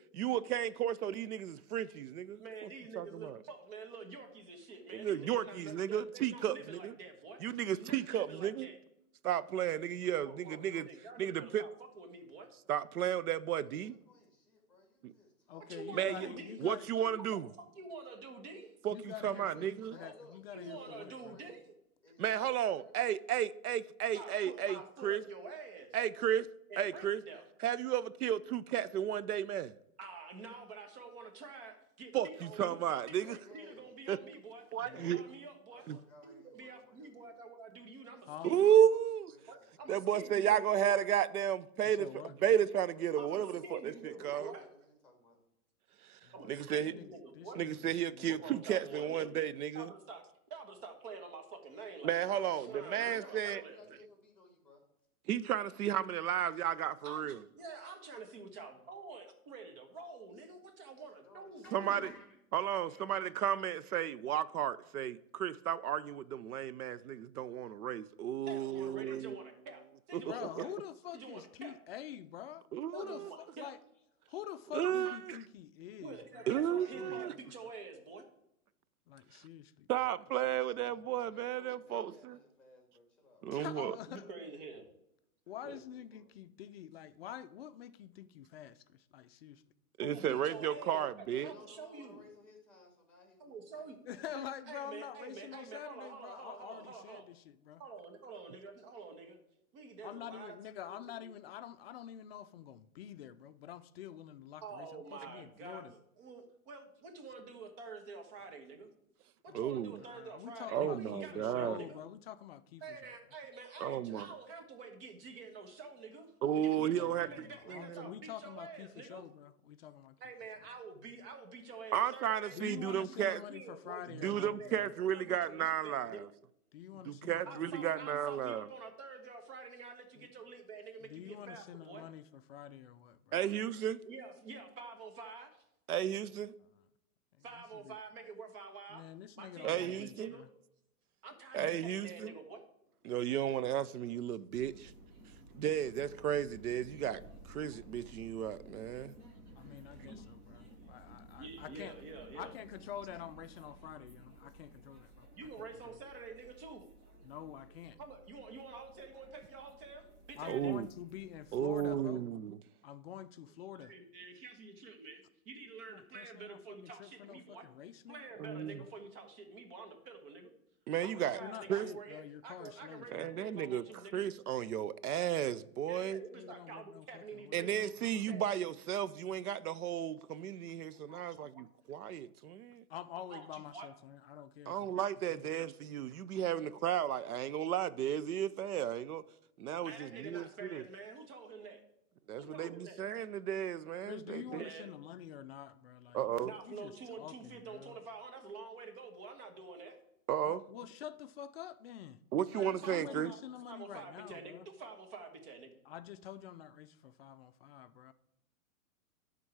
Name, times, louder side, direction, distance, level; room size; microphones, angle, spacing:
voice 1, 0.1-2.4 3.0-3.4 4.9-6.9 7.4-8.7 9.2-10.9 11.2-11.6 12.7-13.9 15.0-15.1 15.9-16.3 16.6-17.5 18.8-20.0 22.2-25.2 25.9-26.5 26.8-27.2 27.6-29.7 32.1-33.4 34.1-34.2 34.7-35.2 35.9-36.0 38.4-39.3 39.9-44.5 46.0-46.9 47.6-49.9 52.0-53.6 55.3-57.4 61.7-62.1 62.5-69.4 70.1-70.2 70.6-70.7 72.7-73.3 74.7-75.4 76.5-77.3 79.9-82.4 83.4-84.0 90.0-91.5 109.5-110.0 110.7-111.8 113.8-114.3 116.4-117.3 117.7-118.1 121.9-123.4 124.2-126.3 127.1-128.7 133.3-134.0 135.9-136.5 139.6-140.3 141.5-142.3 143.0-144.9 145.6-147.2 147.5-149.1 150.0-150.1 160.5-160.9 161.5-162.6 168.4-168.8 170.9-171.4 171.7-171.9 173.1-173.8 174.1-176.2 177.5-182.8 184.7-189.2 189.6-190.8 192.3-194.7 196.1-196.5 200.3-200.6 202.3-203.3, right 10 dB, 80° right, 0.6 m, -33 dB
voice 2, 2.4-7.4 7.7-8.8 10.2-12.5 15.7-16.6 17.0-18.8 20.0-20.1 20.5-21.6 24.1-26.0 26.7-27.4 30.0-32.8 33.1-35.9 36.2-38.6 39.5-40.6 40.8-41.0 43.2-44.7 46.3-47.6 48.4-49.3 49.7-54.0 57.0-61.7 68.5-70.7 71.1-71.8 72.9-73.7 76.0-78.2 84.1-84.9 85.6-85.7 90.0-92.2 93.4-94.0 94.3-97.3 97.8-99.4 99.7-101.0 104.6-108.9 109.4-112.0 112.8-116.3 116.6-119.2 120.2-126.3 127.5-132.1 134.0-135.6 137.4-139.0 139.4-140.4 141.2-142.6 150.1-150.2 151.4-152.5 155.3-156.9 158.0-160.8 163.7-167.7 168.1-170.5 171.0-174.2 175.9-178.4 181.1-181.6 183.3-183.9 189.8-191.8 192.4-193.0 194.5-194.9 196.4-200.0 202.6-205.7, right 4 dB, 40° right, 1.4 m, -48 dB
voice 3, 13.8-16.1 19.1-21.4 22.0-23.1 33.2-33.8 35.7-37.3 38.3-40.4 42.9-45.4 52.4-54.8 56.4-56.5 61.2-62.4 62.7-63.2 63.5-63.6 81.3-83.6 85.4-86.3 90.3-90.6 91.3-94.3, left 2 dB, ahead, 2.2 m, -58 dB
voice 4, 15.5-16.9 18.9-21.4 34.8-35.1 38.3-38.5 41.8-42.3 46.2-46.3 46.9-48.5 70.2-72.7 72.9-73.8 74.3-76.4 76.9-77.2 79.1-79.9 80.4-80.5 83.5-84.3 85.5-89.6 94.1-97.8 100.0-105.9 109.5-109.7 110.0-113.1 116.8-120.2 122.5-124.9 126.7-127.8 130.2-130.3 131.0-133.4 137.3-137.9 138.9-140.5 149.6-151.9 152.3-155.3 155.8-156.0 157.2-158.0 160.4-162.3 162.8-163.9 165.9-168.3 168.8-168.9 171.2-173.3 176.3-177.9 178.3-178.4 182.9-184.9 185.3-185.5 194.1-196.4 196.6-196.9 197.2-198.0 200.4-202.2 202.5-204.7 205.9-208.1, left 11 dB, 45° left, 0.5 m, -48 dB
sound 1, 144.5-162.0, right 1 dB, 15° right, 0.4 m, -56 dB
11.0 x 3.8 x 4.6 m
hypercardioid pair, 135°, 44 cm